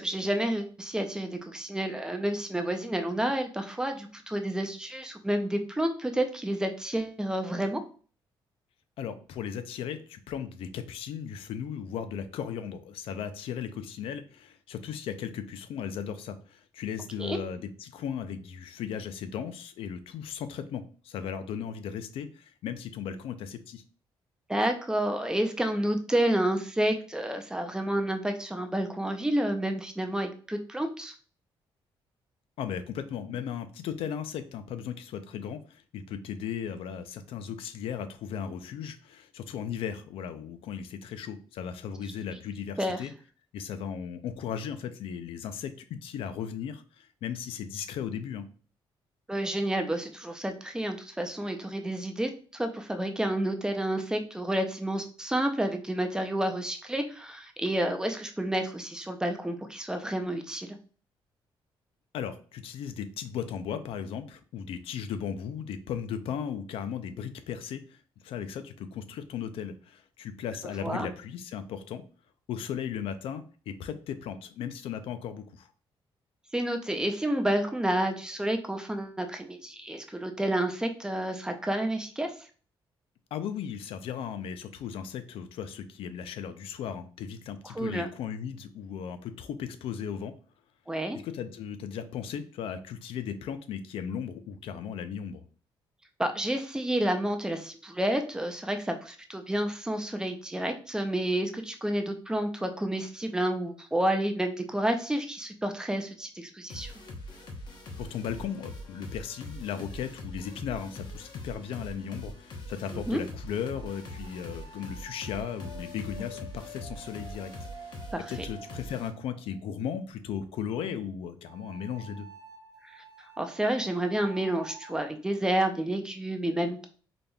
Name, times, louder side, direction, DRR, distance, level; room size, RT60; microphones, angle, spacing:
voice 1, 0.0-7.8 17.2-17.4 24.5-31.1 42.8-43.0 49.3-60.8 70.8-71.1 76.5-82.3 87.6-88.1 90.9-91.2 96.2-106.9 112.9-113.2 118.1-118.3 122.9-126.9, right 1 dB, 10° right, 5 dB, 0.4 m, -30 dB
voice 2, 9.0-23.8 32.6-43.1 43.5-48.5 62.1-72.0 72.5-75.7 83.3-90.3 91.2-95.5 108.0-117.5 118.3-122.3, left 8 dB, 80° left, 10 dB, 0.4 m, -36 dB
sound 1, 106.7-119.1, left 1 dB, 50° left, 0.8 m, -43 dB
sound 2, 113.7-119.6 121.5-125.0, right 1 dB, 50° right, 1.1 m, -49 dB
4.0 x 3.4 x 2.3 m, 0.41 s
cardioid pair, 140°, 9 cm